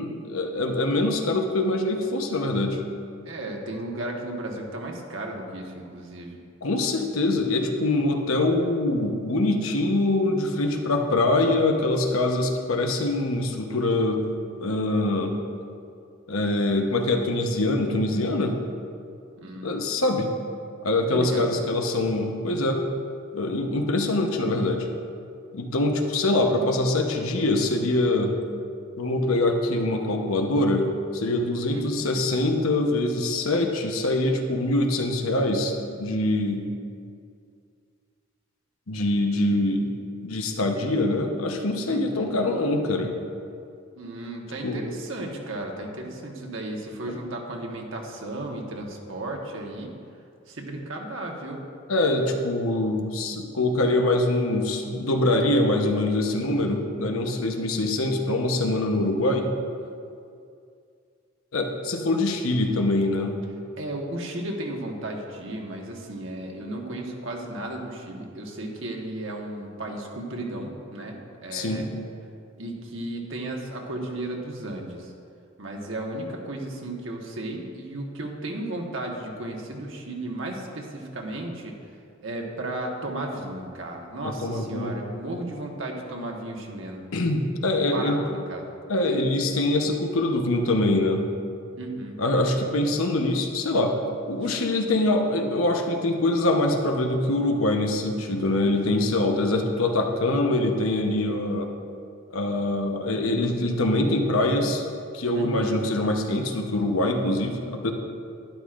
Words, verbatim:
É, é- é menos caro do que eu imaginei que fosse, na verdade. É, tem lugar aqui no Brasil que tá mais caro do que isso, inclusive. Com certeza. E é tipo um hotel bonitinho, de frente pra praia, aquelas casas que parecem estrutura. ah, é, como é que é? Tunisiana? Tunisiana? Ah, Hum, sabe? tô Aquelas casas ligado. que elas são. Pois é. ah, im- Impressionante, na verdade. Então, tipo, sei lá, para passar sete dias seria. Vamos pegar aqui uma calculadora. Seria duzentos e sessenta vezes sete, sairia tipo mil e oitocentos reais de, de, de, de estadia, né? Acho que não seria tão caro não, cara. Hum, tá Hum, interessante, cara. Tá interessante isso daí. Se for juntar com alimentação e transporte aí, se brincar dá, viu? É, tipo, s- colocaria mais uns, dobraria mais ou menos esse número, daria uns três mil e seiscentos para uma semana no Uruguai. É, você falou de Chile também, né? É, o Chile eu tenho vontade de ir, mas assim, é, eu não conheço quase nada do Chile. Eu sei que ele é um país compridão, né? É, Sim. e que tem as- a Cordilheira dos Andes. Mas é a única coisa assim que eu sei e o que eu tenho vontade de conhecer do Chile, mais especificamente, é para tomar vinho, cara. Para Nossa tomar senhora, eu vinho. morro de vontade de tomar vinho chileno. É, é, Barato, é, né, cara? é, eles têm essa cultura do vinho também, né? Uhum. A- Acho que pensando nisso, sei lá, o Chile ele tem, al- eu acho que ele tem coisas a mais para ver do que o Uruguai nesse sentido, né? Ele tem, sei lá, o deserto do Atacama, ele tem ali a, a- ele, ele também tem praias que eu imagino que Uhum. sejam mais quentes do que o Uruguai, inclusive.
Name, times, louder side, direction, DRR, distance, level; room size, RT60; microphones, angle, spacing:
voice 1, 0.0-2.8 6.6-14.2 14.6-15.3 16.3-18.6 19.6-20.3 20.8-22.8 23.3-24.9 25.5-28.4 29.0-30.9 31.1-36.7 38.9-39.9 40.2-43.1 44.6-44.8 47.0-47.1 51.9-59.5 61.5-63.4 71.5-71.9 84.2-85.0 87.1-88.2 88.9-91.3 92.2-94.0 94.3-101.7 102.3-104.8 105.1-107.9, left 2 dB, 85° left, 3 dB, 1.0 m, -24 dB
voice 2, 3.2-6.4 19.4-19.9 21.1-21.6 31.7-32.2 41.9-42.3 44.0-49.9 50.5-51.6 63.8-71.9 72.6-75.1 75.6-81.8 82.2-87.0 87.9-88.7 91.8-92.2 94.4-94.6 99.4-99.5 105.3-105.8, right 1 dB, 65° right, 1 dB, 1.2 m, -34 dB
12.0 x 11.0 x 2.5 m, 2.4 s
head